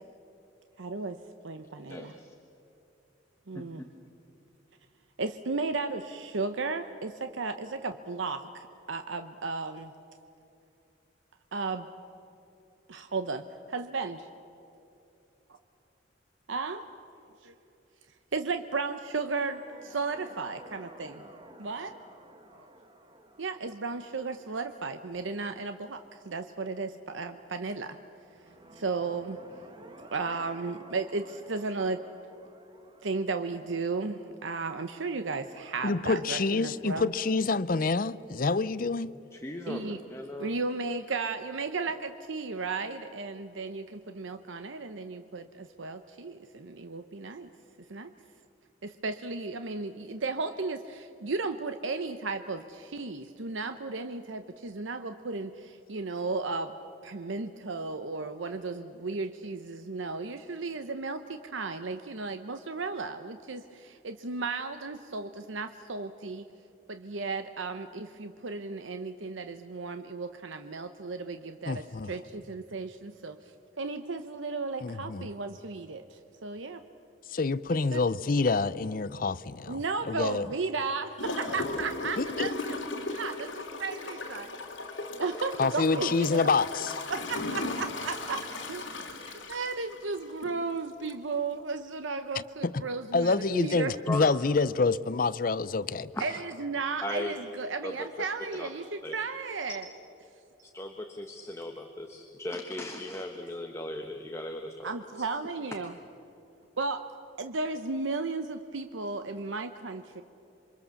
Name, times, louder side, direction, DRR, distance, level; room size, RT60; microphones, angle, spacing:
voice 1, 0.8-1.2 1.4-2.1 3.5-3.9 5.2-9.9 11.5-11.9 12.9-14.3 16.5-16.8 17.4-17.5 18.3-21.2 21.6-21.9 22.5-22.7 23.4-28.0 28.8-29.4 30.1-32.0 33.0-37.1 39.7-40.0 40.4-47.5 47.9-48.1 48.8-56.8 57.0-66.5 66.9-73.4 73.8-76.8 77.7-78.0 79.7-83.3 83.8-84.5 85.2-86.4 87.1-88.4 88.7-89.0 89.2-93.9 96.2-99.9 104.8-105.9 106.8-107.1 107.4-110.2, right 4 dB, 85° right, 8 dB, 0.9 m, -34 dB
voice 2, 1.8-2.3 3.5-3.9 39.3-40.6 94.1-94.3 96.1-96.2 97.0-97.3 97.8-98.2 98.5-98.7 99.0-99.2 100.6-104.9 105.2-105.3, left 1 dB, 15° left, 3 dB, 1.2 m, -37 dB
sound 1, 19.1-26.3 28.2-36.0, right 1 dB, 25° right, 1.8 m, -54 dB
voice 3, 35.8-39.1 71.7-72.1 74.8-75.3 77.3-80.5 82.2-82.5 85.6-87.0 92.6-92.7 93.1-96.1, left 4 dB, 45° left, 16 dB, 0.6 m, -27 dB
Gurgling / Toilet flush, 81.2-90.6 91.1-91.2, left 2 dB, 80° left, 2.9 m, -36 dB
27.5 x 24.0 x 7.0 m, 2.8 s
head